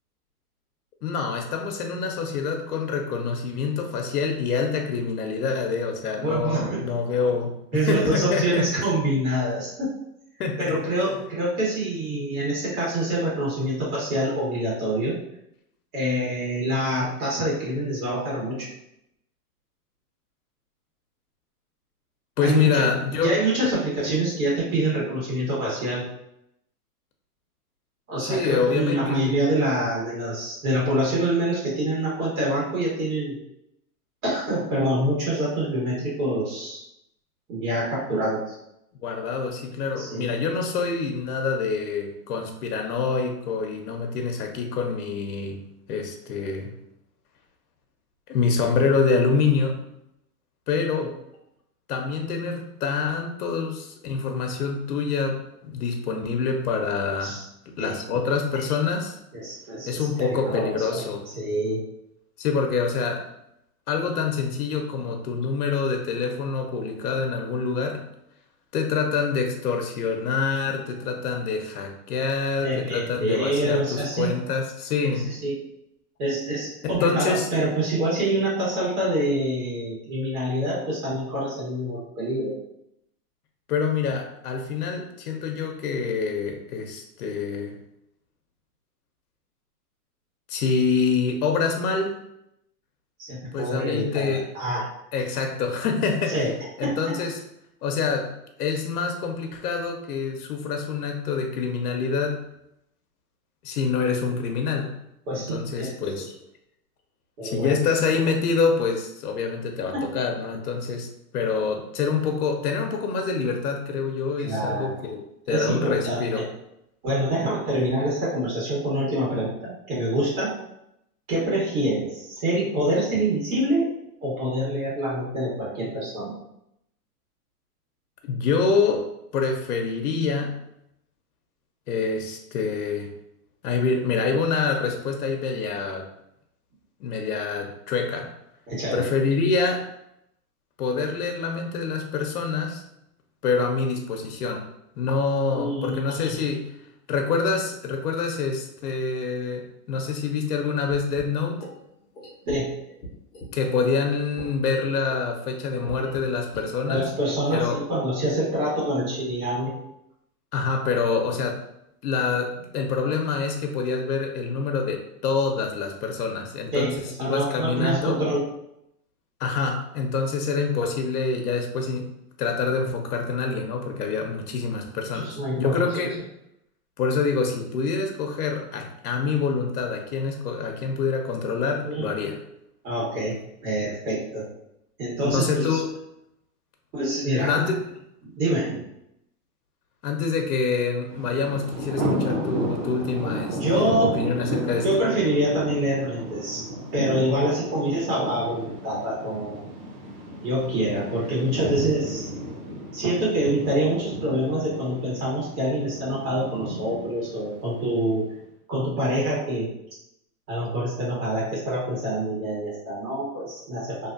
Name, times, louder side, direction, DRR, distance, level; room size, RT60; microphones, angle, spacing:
voice 1, 1.0-8.7 10.4-10.8 22.4-23.3 28.2-29.2 39.0-46.7 48.3-49.8 50.7-51.1 51.9-57.4 57.8-59.2 59.9-61.3 62.4-63.2 63.9-68.0 68.7-75.3 76.8-77.5 83.7-87.8 90.5-92.2 93.5-94.5 95.1-96.3 96.8-97.4 97.8-98.3 98.6-102.4 103.6-105.0 105.3-106.3 107.4-111.1 111.3-116.4 117.7-118.0 128.2-129.1 129.3-130.6 131.9-133.1 133.6-136.1 137.0-138.3 138.9-139.8 140.8-142.8 143.4-144.7 145.0-146.7 147.1-151.7 153.5-157.1 157.5-157.8 160.5-161.6 162.0-168.2 169.4-176.2 177.0-182.4 185.2-185.9 187.4-187.8 190.0-194.9, left 5 dB, 75° left, 3 dB, 0.6 m, -26 dB
voice 2, 6.2-6.9 7.7-10.0 10.6-15.2 15.9-18.7 22.4-22.9 23.2-26.0 28.1-33.4 34.2-36.8 37.5-38.6 40.0-40.3 50.9-51.1 57.2-57.4 57.8-58.2 59.3-61.0 61.3-61.8 72.6-74.3 75.2-75.6 76.2-82.6 93.3-94.9 96.3-96.5 96.8-97.2 105.3-105.9 107.4-107.8 109.9-110.1 114.4-115.0 115.5-116.5 117.0-120.5 121.3-123.9 124.2-126.3 138.7-139.1 145.5-146.4 152.5-152.7 156.9-159.7 166.7-168.4 175.2-176.1 181.8-182.0 182.8-184.5 185.0-185.8 186.9-187.5 188.4-188.8 193.5-194.2 194.8-196.7 196.9-199.6 200.4-202.3 202.9-208.2 208.7-209.7 210.5-214.1, right 1 dB, 65° right, -6 dB, 1.5 m, -26 dB
sound 1, 150.8-153.5 153.8-153.9 154.3-156.7 156.9-157.1 157.4-159.1, equal, 10° left, 0.6 m, -42 dB
Thunder, 191.1-208.1, equal, 35° right, 0.4 m, -32 dB
2.5 x 2.4 x 2.4 m, 0.80 s
hypercardioid pair, 140°, 46 cm